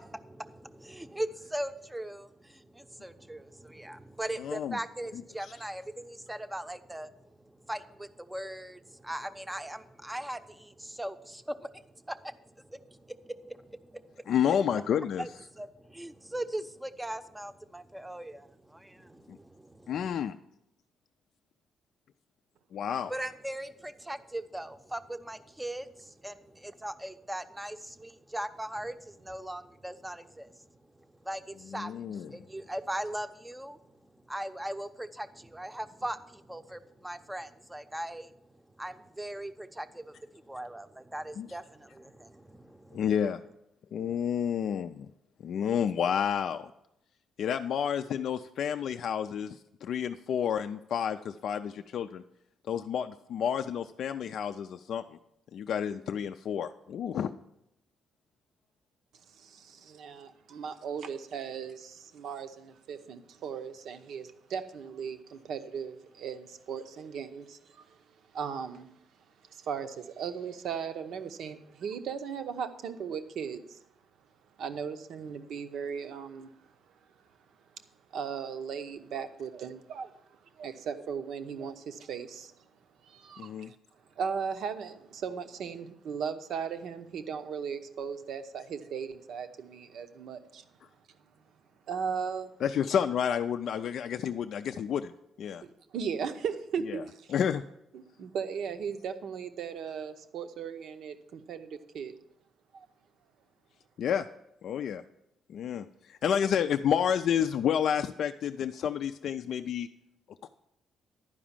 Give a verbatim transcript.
It's so true. It's so true. So yeah, but it, the mm. fact that it's Gemini, everything you said about like the fighting with the words. I, I mean, I I'm, I had to eat soap so many times as a kid. Oh my goodness. Such, such a slick ass mouth to my pet. Oh yeah. Oh yeah. Mm. Wow. But I'm very protective though. Fuck with my kids, and it's uh, that nice sweet Jack of Hearts is no longer does not exist. Like it's savage. Mm. And you, if I love you, I I will protect you. I have fought people for my friends. Like I, I'm very protective of the people I love. Like that is definitely a thing. Yeah. Mm. Mm, wow. Yeah, that Mars in those family houses, three and four and five, because five is your children. Those Mar- Mars in those family houses are something. And you got it in three and four. Ooh. Now, my oldest has Mars in the fifth in Taurus, and he is definitely competitive in sports and games. Um, as far as his ugly side, I've never seen. He doesn't have a hot temper with kids. I noticed him to be very um, uh, laid back with them, except for when he wants his space. Mm-hmm. Uh, haven't so much seen the love side of him. He don't really expose that side, his dating side, to me as much. Uh, That's your son, right? I wouldn't. I guess he wouldn't. I guess he wouldn't. Yeah. Yeah. Yeah. But yeah, he's definitely that uh, sports-oriented, competitive kid. Yeah. Oh yeah. Yeah. And like I said, if Mars is well aspected, then some of these things may be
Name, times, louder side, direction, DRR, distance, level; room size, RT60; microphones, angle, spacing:
voice 1, 0.3-14.3 15.2-20.2 23.1-38.3 38.8-43.1 44.0-44.2, right 1 dB, 10° right, 10 dB, 0.6 m, -40 dB
voice 2, 4.4-4.8 5.4-5.5 14.3-15.3 19.3-19.4 19.9-20.4 22.7-23.1 31.7-32.4 41.4-41.5 42.9-43.4 43.9-45.1 45.4-46.7 47.4-52.2 52.6-55.2 55.5-57.3 83.4-83.7 92.6-95.1 95.4-95.6 96.9-97.0 97.3-97.6 104.0-104.3 104.6-105.0 105.5-109.9 110.4-110.5, left 8 dB, 65° left, 7 dB, 0.3 m, -30 dB
voice 3, 59.3-68.0 68.3-68.9 69.5-73.8 74.6-76.5 78.1-80.2 80.6-82.5 83.0-83.8 84.2-90.6 91.9-92.5 95.6-97.3 97.9-102.1 102.7-102.9, right 6 dB, 70° right, 8 dB, 0.8 m, -37 dB
11.0 x 5.0 x 7.2 m, 0.80 s
cardioid pair, 90°, 0 cm